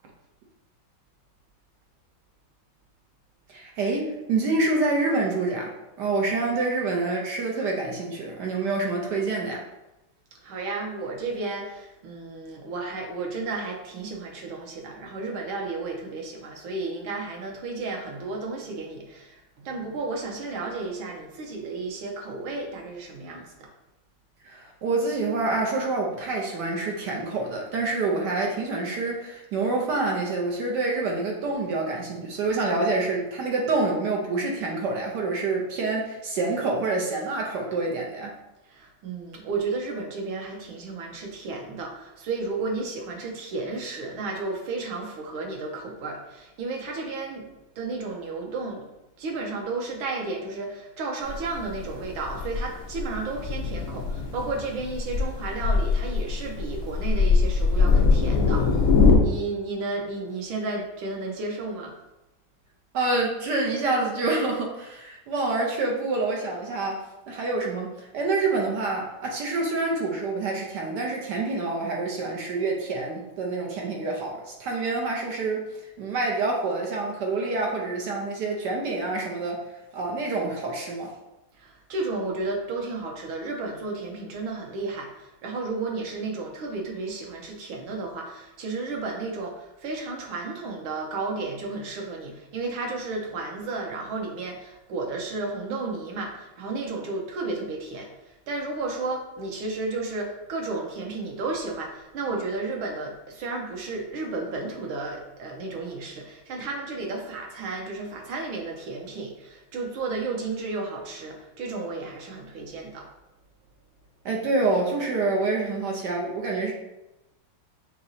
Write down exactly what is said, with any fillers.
哎，你最近是不是在日本住着呀？然后我实际上对日本的吃的特别感兴趣，然后你有没有什么推荐的呀？好呀，我这边，嗯，我还我真的还挺喜欢吃东西的，然后日本料理我也特别喜欢，所以应该还能推荐很多东西给你。但不过我想先了解一下你自己的一些口味大概是什么样子的。我自己的话，啊，说实话，我不太喜欢吃甜口的，但是我还挺喜欢吃牛肉饭啊那些的。我其实对日本那个冻比较感兴趣，所以我想了解是它那个冻有没有不是甜口的呀，或者是偏咸口或者咸辣口多一点的呀？嗯，我觉得日本这边还挺喜欢吃甜的，所以如果你喜欢吃甜食，那就非常符合你的口味儿，因为它这边的那种牛冻基本上都是带一点就是照烧酱的那种味道，所以它基本上都偏甜口，包括这边一些中华料理，它也是比国内的一些食物要更甜的。你你呢？你你现在觉得能接受吗？呃，这一下子就望而却步了。我想一下，那还有什么？哎，那日本的话啊，其实虽然主食我不太吃甜的，但是甜品的话，我还是喜欢吃越甜的那种甜品越好。它那边的话，是不是嗯卖的比较火的，像可露丽啊，或者是像那些卷饼啊什么的啊，那种好吃吗？这种我觉得都挺好吃的。日本做甜品真的很厉害。然后，如果你是那种特别特别喜欢吃甜的的话，其实日本那种非常传统的糕点就很适合你，因为它就是团子，然后里面裹的是红豆泥嘛，然后那种就特别特别甜。但如果说你其实就是各种甜品你都喜欢，那我觉得日本的虽然不是日本本土的呃那种饮食，像他们这里的法餐，就是法餐里面的甜品，就做的又精致又好吃，这种我也还是很推荐的。哎，对哦，就是我也是很好奇啊，我感觉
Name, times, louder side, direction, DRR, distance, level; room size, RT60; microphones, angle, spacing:
voice 1, 3.5-5.7 6.0-9.6 24.4-38.3 62.9-79.6 79.9-81.1 114.2-116.7, right 3 dB, 65° right, 0 dB, 1.2 m, -27 dB
voice 2, 10.3-23.7 38.7-47.5 47.8-48.9 49.2-58.8 59.2-61.9 81.6-113.1, right 3 dB, 90° right, 0 dB, 1.7 m, -33 dB
Thunder, 51.2-59.2, left 4 dB, 75° left, 0.8 m, -22 dB
5.9 x 2.9 x 2.7 m, 0.95 s
omnidirectional pair, 2.2 m